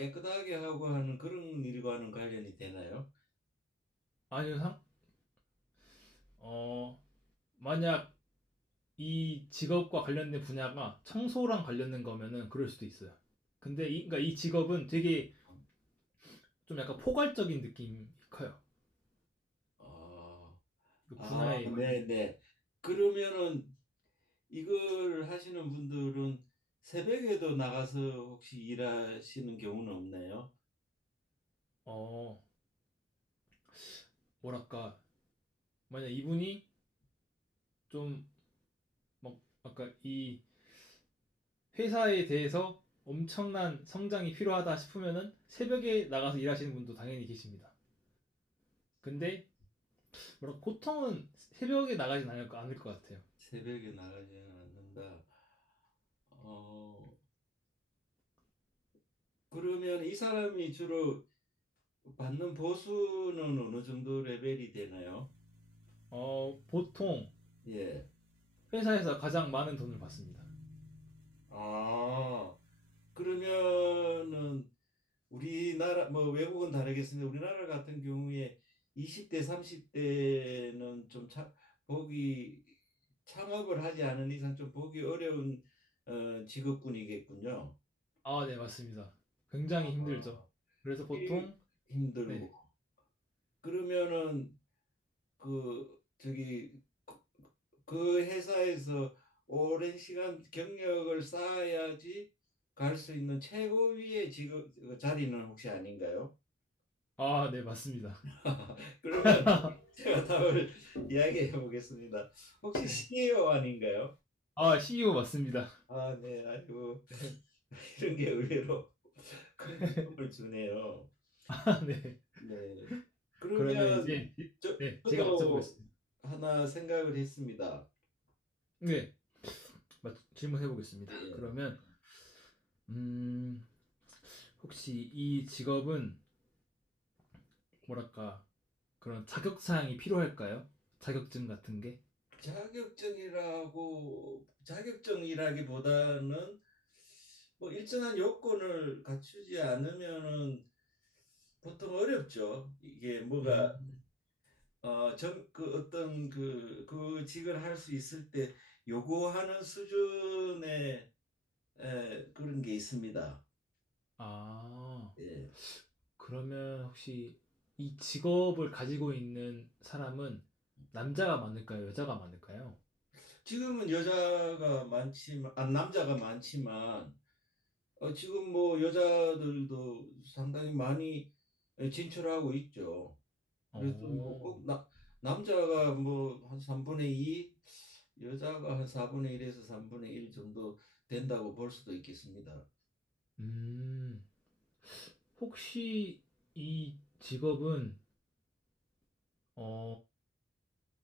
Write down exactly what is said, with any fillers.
깨끗하게 하고 하는 그런 일과는 관련이 되나요? 아니요, 상, 어, 만약 이 직업과 관련된 분야가 청소랑 관련된 거면은 그럴 수도 있어요. 근데 이, 그러니까 이 직업은 되게 좀 약간 포괄적인 느낌이 커요. 아, 그 분야에. 아, 네네. 그러면은 이걸 하시는 분들은 새벽에도 나가서 혹시 일하시는 경우는 없나요? 어, 뭐랄까, 만약 이분이 좀 막 아까 이 회사에 대해서 엄청난 성장이 필요하다 싶으면은 새벽에 나가서 일하시는 분도 당연히 계십니다. 근데 뭐랄까 보통은 새벽에 나가진 않을 것 않을 것 같아요. 새벽에 나가지는 않는다. 어, 그러면 이 사람이 주로 받는 보수는 어느 정도 레벨이 되나요? 어, 보통 예. 회사에서 가장 많은 돈을 받습니다. 아, 그러면은 우리나라 뭐 외국은 다르겠습니다. 우리나라 같은 경우에 이십 대, 삼십 대는 좀 차, 보기 창업을 하지 않은 이상 좀 보기 어려운 어, 직업군이겠군요. 아, 네, 맞습니다. 굉장히 힘들죠. 그래서 보통 힘들고. 네. 그러면은 그 저기 그, 그 회사에서 오랜 시간 경력을 쌓아야지 갈 수 있는 최고위의 직업 자리는 혹시 아닌가요? 아, 네, 맞습니다. 그러면 제가 답을 이야기해 보겠습니다. 혹시 씨이오 아닌가요? 아, 씨이오 맞습니다. 아, 네, 아이고 이런 게 의외로 큰 도움을 주네요. 아, 네. 네. 그러면 그러면 이제 저, 네, 제가 저도 맞춰보겠습니다. 하나 생각을 했습니다. 네, 맞- 질문해 보겠습니다. 예. 그러면 음, 혹시 이 직업은 뭐랄까 그런 자격 사항이 필요할까요? 자격증 같은 게? 자격증이라고 자격증이라기보다는 뭐 일정한 요건을 갖추지 않으면은 보통 어렵죠. 이게 뭐가 음, 어, 정, 그 어떤 그, 그 직을 할 수 있을 때 요구하는 수준의 에, 그런 게 있습니다. 아, 예. 그러면 혹시 이 직업을 가지고 있는 사람은 남자가 많을까요? 여자가 많을까요? 지금은 여자가 많지만, 아, 남자가 많지만, 어, 지금 뭐 여자들도 상당히 많이 진출하고 있죠. 그래서 뭐 어, 꼭 나, 남자가 뭐 한 삼분의 이, 여자가 한 사분의 일에서 삼분의 일 정도 된다고 볼 수도 있겠습니다. 음, 혹시 이 직업은 어,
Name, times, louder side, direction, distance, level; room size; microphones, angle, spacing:
voice 1, 0.0-3.1 19.8-20.5 21.2-22.3 22.8-23.7 24.5-26.4 26.8-30.5 53.5-55.2 56.4-57.1 59.5-61.2 62.0-65.3 67.6-68.1 71.5-72.5 73.2-74.6 75.3-78.5 79.0-81.5 81.9-82.6 83.3-85.6 86.1-87.7 89.8-90.3 91.1-91.4 91.9-92.6 93.6-94.5 95.4-95.9 96.2-96.8 97.1-97.2 97.9-99.1 99.5-102.3 102.8-106.3 108.2-109.4 110.0-114.1 115.9-117.3 117.7-118.8 119.2-121.1 122.4-122.9 123.4-124.2 124.6-125.6 126.2-127.8 131.1-131.5 142.4-144.4 144.7-146.6 147.3-150.6 151.6-153.7 154.8-161.0 161.8-163.4 165.2-165.5 170.8-170.9 173.1-177.1 178.0-181.2 181.8-183.1 183.7-184.8 185.2-190.7 191.1-192.6, left 1 dB, 45° left, 1.0 m, -36 dB
voice 2, 4.3-4.7 5.9-6.1 6.4-7.0 7.6-8.1 9.0-13.1 13.6-15.3 16.2-16.4 16.7-18.5 21.2-21.9 31.9-32.4 33.7-34.0 34.4-34.9 35.9-36.6 37.9-38.2 39.2-39.4 39.8-40.4 40.7-40.9 41.7-42.7 43.1-47.6 49.0-49.4 50.1-51.2 51.5-53.2 66.1-67.3 68.7-70.3 88.2-89.1 89.5-90.4 90.8-91.5 92.3-92.4 107.2-108.2 109.2-109.7 112.8-113.0 114.6-115.8 117.1-117.3 119.6-120.1 121.5-122.1 122.9-123.0 123.6-124.2 124.8-125.6 128.8-129.1 129.4-129.7 130.0-131.7 132.0-132.5 132.9-133.6 134.2-136.1 137.9-138.4 139.0-140.6 141.0-141.9 153.4-153.9 164.2-165.1 165.5-165.8 166.2-167.3 167.8-170.4 170.9-172.7 183.7-184.5 193.4-194.2 194.8-195.1 195.4-196.1 196.6-197.9 199.6-200.0, left 1 dB, 10° left, 0.3 m, -36 dB
sound 1, 64.9-74.5, left 1 dB, 75° right, 0.8 m, -58 dB
sound 2, 109.1-110.7 110.9-111.4 112.7-112.8, equal, 75° left, 1.0 m, -42 dB
3.0 x 2.0 x 2.5 m
head